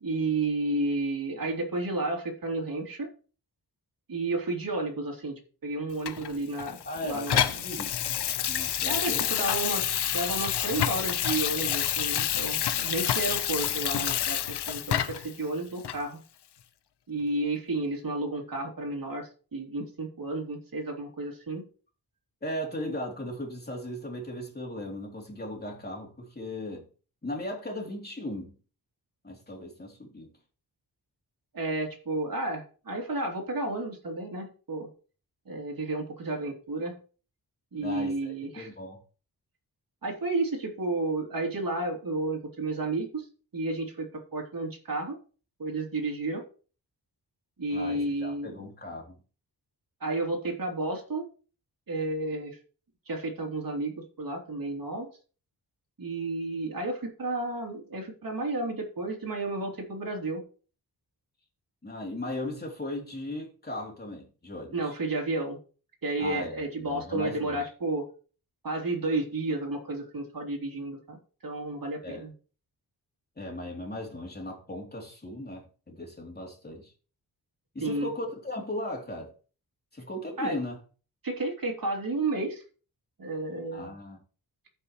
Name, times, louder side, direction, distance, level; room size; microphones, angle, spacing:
voice 1, 0.0-3.1 4.1-7.6 8.9-16.2 17.1-21.6 31.5-34.9 35.5-36.9 37.7-38.7 40.0-43.3 43.5-45.2 45.6-46.4 47.6-48.7 50.0-51.3 51.9-52.6 53.1-55.1 56.0-60.4 64.7-65.6 66.0-68.0 68.6-72.3 77.8-78.1 80.4-80.6 81.2-82.6 83.2-83.9, right 2 dB, 60° right, 3.0 m, -32 dB
Water tap faucet / Sink (filling or washing), 6.1-15.3 15.8-16.0, left 10 dB, 80° left, 0.7 m, -28 dB
voice 2, 6.8-7.9 8.5-9.2 22.4-26.9 27.2-28.5 29.2-30.3 37.8-39.0 47.7-49.2 61.8-64.9 66.2-67.7 72.0-72.3 73.4-76.9 77.7-79.3 79.9-80.8 83.7-84.2, left 1 dB, 25° left, 3.2 m, -37 dB
14.5 x 5.8 x 3.2 m
wide cardioid pair, 95°, 39 cm